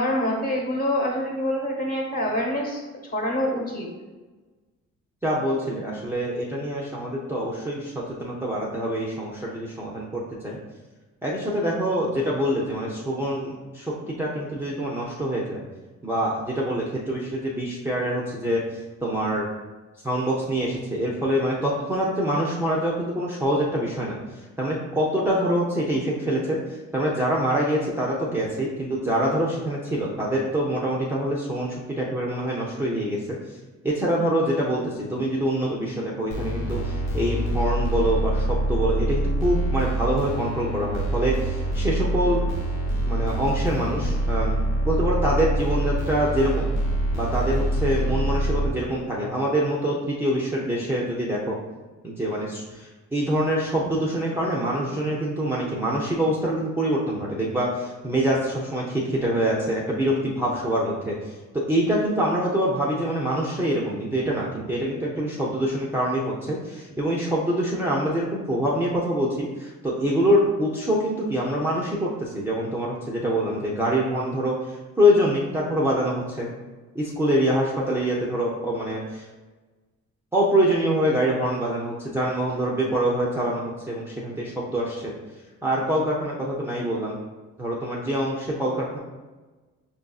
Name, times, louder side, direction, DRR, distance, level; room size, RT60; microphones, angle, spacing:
voice 1, 0.0-3.9, left 1 dB, 30° left, -1 dB, 1.0 m, -26 dB
voice 2, 5.2-10.6 11.2-15.6 16.0-19.5 20.0-24.2 24.6-33.6 33.8-42.4 43.1-46.7 47.1-51.6 52.0-76.5 76.9-79.3 80.3-85.1 85.6-87.2 87.6-89.0, equal, 10° right, -5 dB, 0.5 m, -25 dB
sound 1, 36.3-48.7, right 1 dB, 60° left, 0.7 m, -25 dB
5.3 x 2.6 x 2.3 m, 1.2 s
cardioid pair, 90°, 30 cm